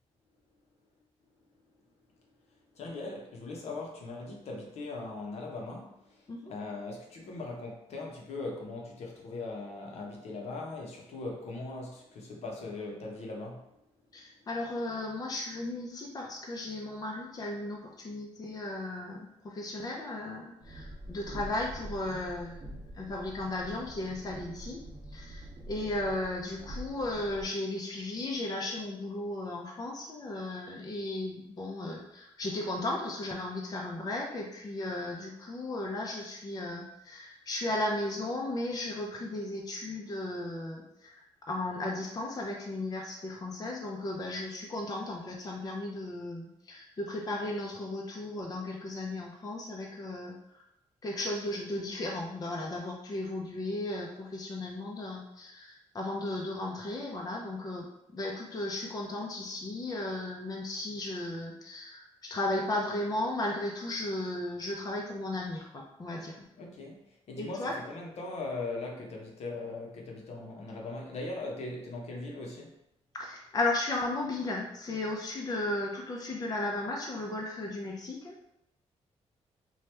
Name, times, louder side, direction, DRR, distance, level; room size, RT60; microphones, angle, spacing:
voice 1, 2.8-6.2 6.5-13.7 66.6-72.7, left 3 dB, 70° left, 0 dB, 0.7 m, -40 dB
voice 2, 14.1-24.8 25.1-50.6 51.0-66.4 67.4-67.8 73.1-78.3, left 2 dB, 35° left, 0 dB, 0.5 m, -35 dB
Train, 20.6-27.5, right 1 dB, 30° right, 0.8 m, -45 dB
2.9 x 2.3 x 3.3 m, 0.82 s
cardioid pair, 90°, 11 cm